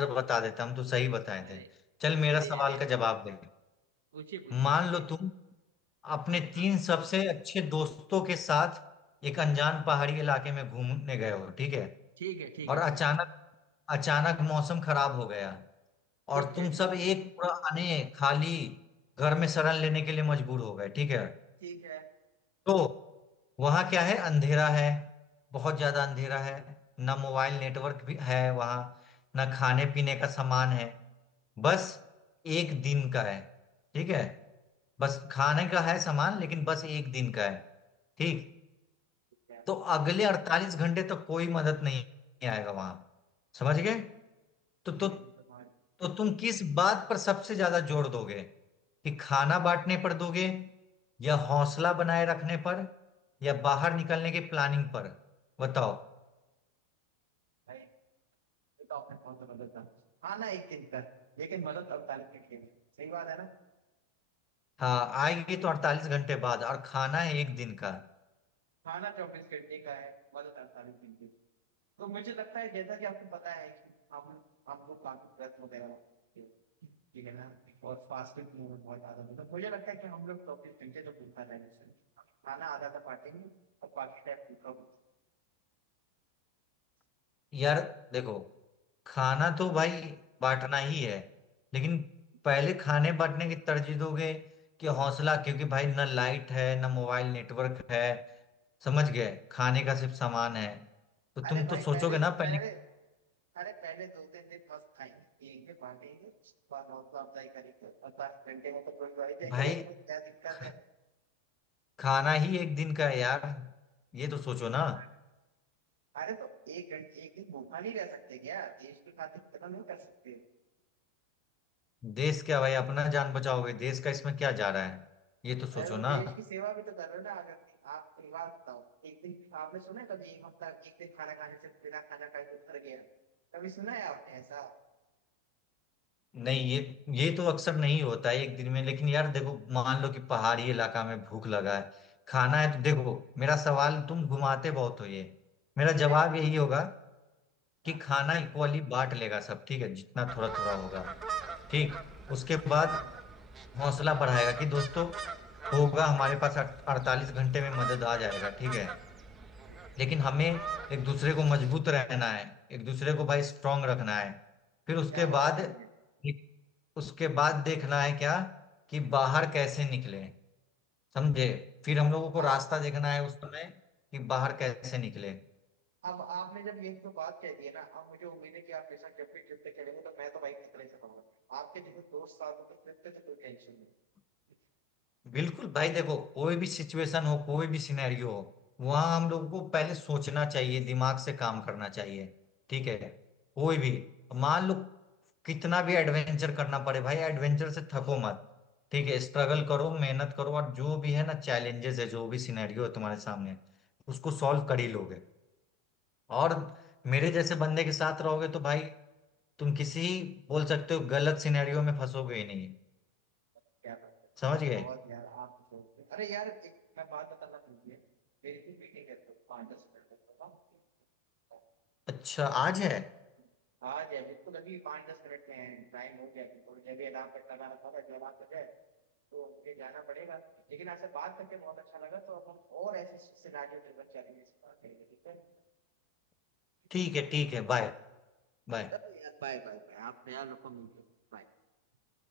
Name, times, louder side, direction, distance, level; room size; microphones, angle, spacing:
voice 1, 0.0-1.6 2.0-3.4 4.5-5.3 6.0-8.8 9.2-11.9 12.7-13.3 13.9-15.7 16.3-18.8 19.2-21.4 22.7-22.9 23.6-25.1 25.5-28.9 29.3-31.0 31.6-32.0 32.4-33.5 33.9-34.4 35.0-37.7 38.2-38.5 39.7-42.0 42.4-43.0 43.5-44.1 44.9-45.3 46.0-48.5 49.0-50.7 51.2-52.9 53.4-55.1 55.6-56.1 64.8-68.1 87.5-88.5 89.1-91.3 91.7-92.1 92.4-94.5 94.8-98.2 98.8-100.9 101.4-102.6 109.5-109.8 112.0-113.7 114.1-115.0 122.0-125.0 125.4-126.2 136.3-141.9 142.3-145.4 145.8-146.9 147.8-151.1 151.7-152.0 152.3-153.0 153.7-155.2 155.7-159.0 160.0-164.4 164.9-165.7 166.2-166.4 167.0-168.6 168.9-170.3 171.1-173.7 174.1-175.4 185.3-188.5 188.8-192.3 192.7-193.1 193.6-194.1 194.3-194.9 195.4-198.4 198.9-203.6 204.1-205.2 206.3-206.7 207.0-208.9 209.6-212.8 214.4-214.9 222.1-223.1 236.9-238.0 238.7-238.9, left 7 dB, 25° left, 0.3 m, -30 dB
voice 2, 2.3-2.9 4.1-5.0 6.3-6.7 12.2-13.0 16.3-17.1 21.6-22.1 39.5-39.6 44.9-45.7 57.7-57.9 58.8-59.9 60.2-61.1 61.4-62.7 63.0-63.5 68.8-71.3 72.0-76.0 76.4-76.5 76.8-83.5 83.8-84.9 101.4-102.8 103.5-110.9 114.9-115.1 116.1-120.4 125.7-133.1 133.5-134.8 146.0-146.2 147.8-148.0 150.9-151.0 152.8-153.1 159.7-159.8 165.1-165.9 172.0-172.8 176.0-181.2 181.5-183.9 213.8-214.1 214.5-218.0 218.4-220.8 221.5-221.6 222.5-222.6 223.8-228.7 229.3-230.4 230.7-235.5 238.9-241.0 241.3-241.5, right 8 dB, 60° right, 0.6 m, -42 dB
sound 1, 150.3-161.8, right 6 dB, 15° right, 0.6 m, -41 dB
16.0 x 7.1 x 4.8 m
figure-of-eight pair, 90°, 0 cm